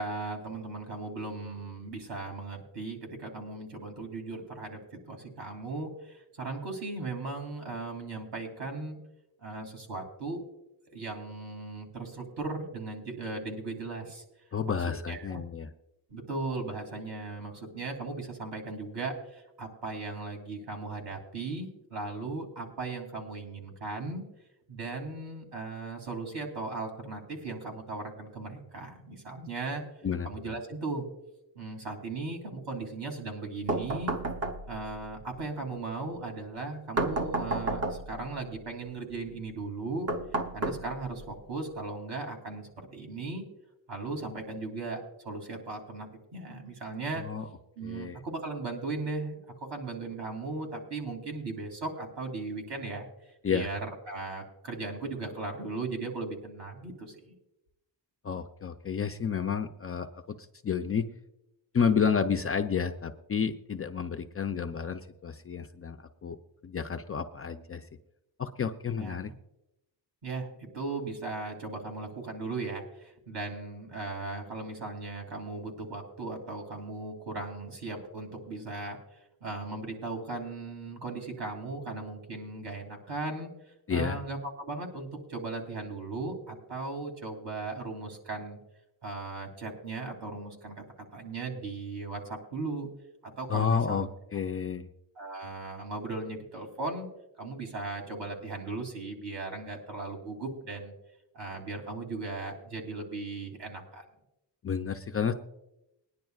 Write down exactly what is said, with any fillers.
teman-teman kamu belum bisa mengerti ketika kamu mencoba untuk jujur terhadap situasi kamu, saranku sih memang, eee, menyampaikan, eee, sesuatu yang terstruktur dengan je eee, dan juga jelas. Oh, Maksudnya bahasanya ya? betul, bahasanya. Maksudnya kamu bisa sampaikan juga apa yang lagi kamu hadapi, lalu apa yang kamu inginkan, dan, eee, solusi atau alternatif yang kamu tawarkan ke mereka. Misalnya, Gimana kamu tuh? jelasin tuh, mmm, "Saat ini kamu kondisinya sedang begini, eee, apa yang kamu mau adalah kamu, eee, sekarang lagi pengen ngerjain ini dulu, karena sekarang harus fokus, kalau enggak akan seperti ini." Lalu sampaikan juga solusi atau alternatifnya. Misalnya, Oh, mmm, oke. "Aku bakalan bantuin deh, aku akan bantuin kamu, tapi mungkin di besok atau di weekend ya, Iya. biar, eee, kerjaanku juga kelar dulu, jadi aku lebih tenang." Gitu sih. Oke oke. Iya sih memang, eee, aku tuh sejauh ini cuma bilang nggak bisa aja, tapi tidak memberikan gambaran situasi yang sedang aku kerjakan tuh apa aja sih. Oke oke, Ya. menarik. Ya, itu bisa coba kamu lakukan dulu ya. Dan, eee, kalau misalnya kamu butuh waktu atau kamu kurang siap untuk bisa, eee, memberitahukan kondisi kamu karena mungkin nggak enakan, eee, Iya. nggak apa-apa banget untuk coba latihan dulu atau coba rumuskan, eee, chat-nya atau rumuskan kata-katanya di WhatsApp dulu. Atau kalau Oh, misalnya oke. Eee, ngobrolnya di telepon, kamu bisa coba latihan dulu sih, biar nggak terlalu gugup dan, eee, biar kamu juga jadi lebih enakan. Bener sih, karena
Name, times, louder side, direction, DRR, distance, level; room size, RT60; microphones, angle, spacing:
voice 1, 0.0-9.0 9.4-10.4 10.9-14.2 15.1-15.5 16.1-24.2 24.7-29.8 30.2-31.1 31.5-34.2 34.7-40.1 40.5-43.4 43.9-47.2 47.8-53.1 53.5-57.3 69.0-69.3 70.2-83.5 83.9-88.6 89.0-92.9 93.2-94.1 95.1-97.1 97.4-100.9 101.3-104.0, right 3 dB, 60° right, 3 dB, 2.9 m, -37 dB
voice 2, 14.5-15.7 30.0-30.3 47.2-47.5 47.8-48.2 53.4-53.7 58.2-61.1 61.7-66.0 66.2-66.4 66.6-67.9 68.4-69.3 83.9-84.2 93.5-94.9 104.6-105.3, left 6 dB, 30° left, 7 dB, 0.4 m, -30 dB
sound 1, 33.7-35.0 37.0-38.3 40.1-41.3, right 2 dB, 35° right, 0.8 m, -31 dB
20.5 x 10.5 x 2.4 m, 0.90 s
wide cardioid pair, 135°, 46 cm